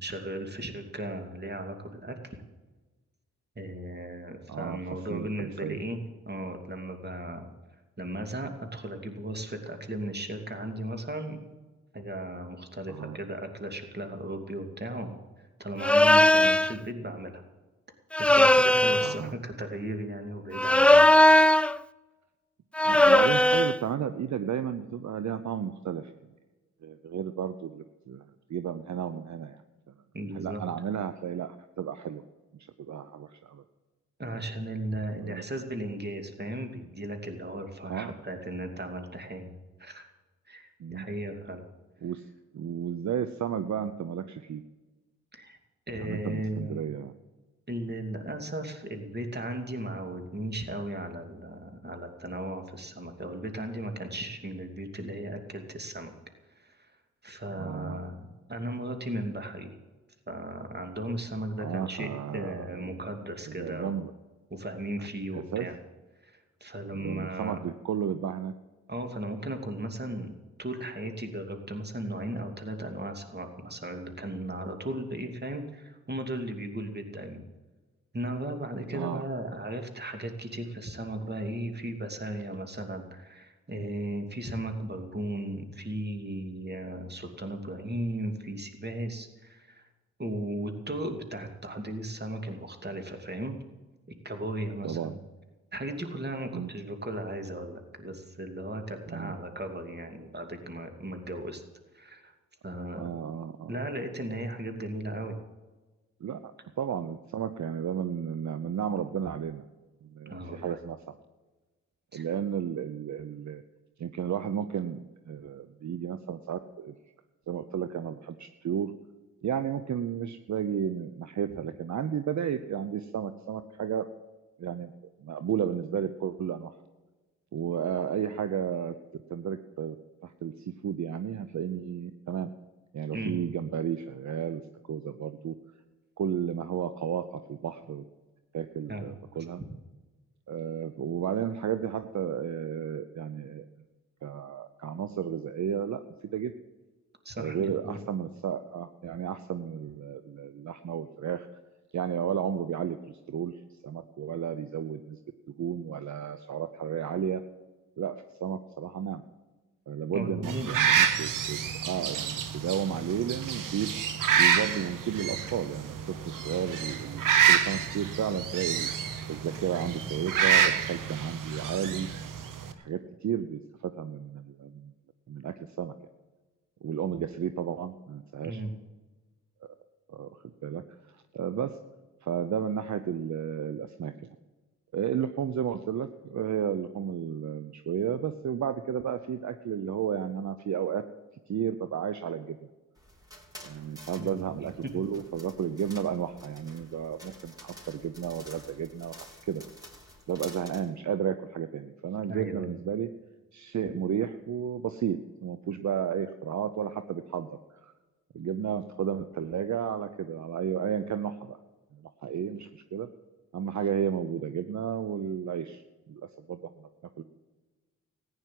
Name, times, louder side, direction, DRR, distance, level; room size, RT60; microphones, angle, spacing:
voice 1, 0.0-2.4 3.6-6.0 6.3-7.5 8.0-11.4 11.9-17.4 18.2-21.2 30.1-30.6 34.2-39.5 39.8-40.1 40.5-41.6 45.3-45.6 45.9-46.8 47.7-56.1 56.6-56.9 57.2-59.7 60.3-64.0 64.5-65.8 66.2-67.6 68.9-70.3 70.6-77.4 78.1-89.9 90.2-93.5 94.2-95.2 95.7-101.6 101.9-102.3 102.6-103.1 103.7-105.4 110.3-110.8 112.1-112.3 133.1-133.5 138.9-139.1 147.2-148.0 160.1-160.7 178.4-178.7 194.2-194.4 202.3-202.7, right 1 dB, 30° right, 6 dB, 2.7 m, -36 dB
voice 2, 4.5-4.8 5.1-5.8 12.9-13.2 19.0-19.3 22.9-26.1 26.8-28.2 28.5-29.6 30.3-32.2 32.8-33.6 35.2-35.4 37.9-38.2 40.8-41.1 42.0-42.2 42.5-44.6 46.0-47.1 57.6-58.0 61.6-63.0 63.5-64.1 65.3-65.7 67.0-68.5 78.9-79.2 94.8-95.2 96.5-96.7 99.1-99.3 103.0-103.7 106.2-106.5 106.8-109.7 110.0-111.0 112.1-113.6 114.0-116.9 117.5-118.9 119.4-124.1 124.6-124.9 125.2-126.7 127.5-128.9 129.3-130.0 130.2-132.5 132.9-134.6 134.9-135.6 136.2-138.0 138.5-139.6 140.5-143.7 144.2-146.0 146.3-146.5 147.4-151.5 151.9-153.5 153.8-155.2 155.5-157.4 158.0-159.2 159.9-163.9 164.4-168.9 169.3-172.1 172.7-174.9 175.3-175.9 176.8-178.6 179.6-179.7 180.1-180.3 180.6-180.8 181.1-181.8 182.2-184.4 184.9-191.0 191.5-192.7 193.6-199.1 199.4-199.6 200.3-203.1 203.5-207.5 207.8-207.9 208.3-211.6 211.9-213.1 213.5-216.9 217.2-217.3, right 8 dB, 60° right, 11 dB, 0.7 m, -33 dB
sound 1, 15.8-16.7 18.1-19.2 20.5-21.8 22.8-23.8, left 1 dB, 5° left, 0.4 m, -19 dB
sound 2, 160.4-172.7, right 8 dB, 80° right, 1.1 m, -27 dB
sound 3, 193.0-200.8, equal, 10° right, 4.0 m, -50 dB
14.5 x 9.7 x 7.7 m, 1.2 s
supercardioid pair, 45°, 32 cm